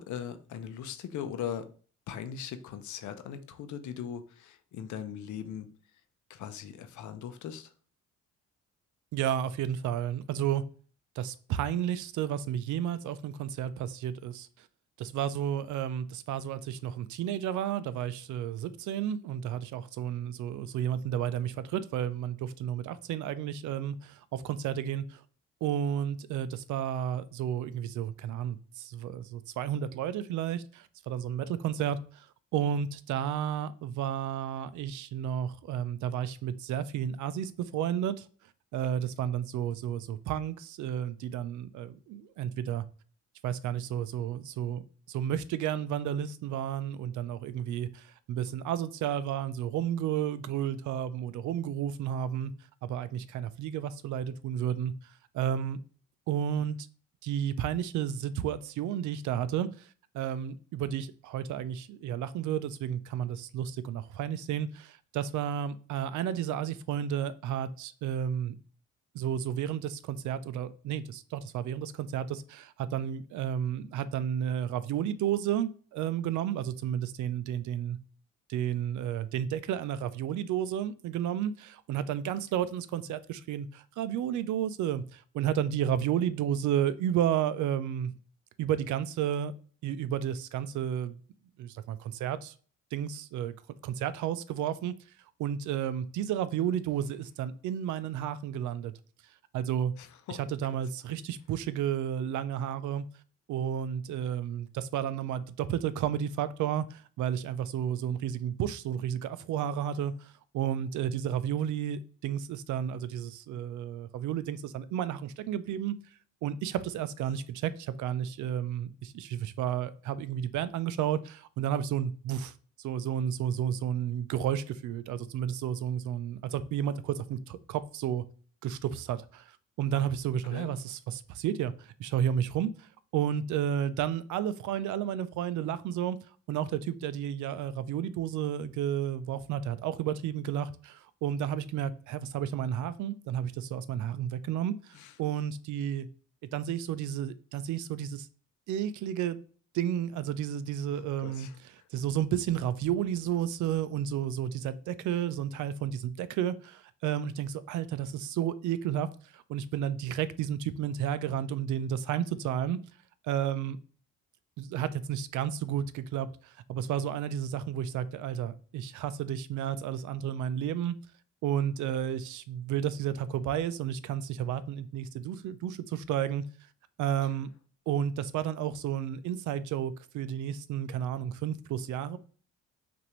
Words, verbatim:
Äh, eine lustige oder peinliche Konzertanekdote, die du in deinem Leben quasi erfahren durftest? Ja, auf jeden Fall. Also, das Peinlichste, was mir jemals auf 'nem Konzert passiert ist, das war so ähm, das war so, als ich noch 'n Teenager war. Da war ich, äh, siebzehn und da hatte ich auch so 'n so so jemanden dabei, der mich vertritt, weil man durfte nur mit achtzehn eigentlich, ähm, auf Konzerte gehen. Und, äh, das war so irgendwie so, keine Ahnung, zw so zweihundert Leute vielleicht. Das war dann so 'n Metal-Konzert. Und da war ich noch ähm, da war ich mit sehr vielen Assis befreundet. Äh, das waren dann so so so Punks, äh, die dann, äh, entweder, ich weiß gar nicht, so so so so Möchtegern-Vandalisten waren und dann auch irgendwie 'n bisschen asozial waren, so rumgegrölt haben oder rumgerufen haben, aber eigentlich keiner Fliege was zuleide tun würden. Ähm, und die peinliche Situation, die ich da hatte, ähm, über die ich heute eigentlich eher lachen würde, deswegen kann man das lustig und auch peinlich sehen. Das war äh, einer dieser Assi-Freunde hat, ähm, so so während des Konzert oder ne, das doch, das war während des Konzertes, hat dann ähm, hat dann 'ne Ravioli-Dose, ähm, genommen, also zumindest den den den den äh, den Deckel einer Ravioli-Dose genommen und hat dann ganz laut ins Konzert geschrien: „Ravioli-Dose!“ Und hat dann die Ravioli-Dose über ähm, über die ganze ü über das ganze, ich sage mal, Konzertdings äh, Ko Konzerthaus geworfen. Und, ähm, diese Ravioli-Dose ist dann in meinen Haaren gelandet. Also, ich hatte damals richtig buschige, lange Haare und, ähm, das war dann noch mal d doppelter Comedy-Faktor, weil ich einfach so so 'n riesigen Busch, so riesige Afrohaare hatte. Und, äh, diese Ravioli-Dings ist dann also dieses, äh, Ravioli-Dings ist dann in meinen Haaren stecken geblieben und ich habe das erst gar nicht gecheckt. Ich habe gar nicht, ähm ich ich ich war habe irgendwie die Band angeschaut und dann habe ich so 'n Wuff so so 'n so so so 'n Geräusch gefühlt. Also, zumindest so so 'n so 'n als ob mir jemand kurz auf 'n T Kopf so gestupst hat. Und dann habe ich so geschaut: „Hä, Okay. was ist was passiert hier?“ Ich schaue hier um mich rum und, äh, dann alle Freunde alle meine Freunde lachen so und auch der Typ, der die ja äh, Ravioli-Dose geworfen hat, der hat auch übertrieben gelacht. Und dann habe ich gemerkt: „Hä, was habe ich an meinen Haaren?“ Dann habe ich das so aus meinen Haaren weggenommen und die dann sehe ich so diese dann sehe ich so dieses eklige Ding, also diese diese, Oh Gott. ähm so so 'n bisschen Ravioli-Soße und so so dieser Deckel, so 'n Teil von diesem Deckel. Ähm, und ich denke so: „Alter, das ist so ekelhaft.“ Und ich bin dann direkt diesem Typen hinterhergerannt, um den das heimzuzahlen. Ähm, hat jetzt nicht ganz so gut geklappt, aber es war so einer dieser Sachen, wo ich sagte: „Alter, ich hasse dich mehr als alles andere in meinem Leben und, äh, ich will, dass dieser Tag vorbei ist und ich kann's nicht erwarten, in die nächste Dusche Dusche zu steigen.“ Ähm, und das war dann auch so 'n Inside-Joke für die nächsten, keine Ahnung, fünf plus Jahre.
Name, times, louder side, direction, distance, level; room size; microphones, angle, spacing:
voice 1, 0.0-1.7 2.1-5.7 6.3-7.7 100.0-100.4 130.5-130.7 144.9-145.1 151.2-151.6, left 9 dB, 75° left, 0.7 m, -39 dB
voice 2, 9.1-10.7 11.2-14.5 15.0-25.2 25.6-32.3 32.5-38.3 38.7-42.8 43.4-44.8 45.1-52.5 52.8-54.9 55.3-55.8 56.3-56.8 57.2-59.9 60.1-68.6 69.1-78.0 78.5-88.1 88.6-89.5 89.8-91.2 91.6-92.5 92.9-93.5 93.8-94.9 95.4-98.9 99.5-99.9 100.3-103.1 103.5-116.0 116.4-122.5 122.8-128.2 128.6-129.5 129.8-132.9 133.1-136.2 136.5-146.1 146.5-148.3 148.7-149.4 149.7-159.1 159.3-162.8 163.3-163.8 164.6-171.0 171.4-176.5 177.0-177.5 177.9-182.2, right 10 dB, 75° right, 0.5 m, -32 dB
5.7 x 2.6 x 3.0 m
cardioid pair, 90°, 30 cm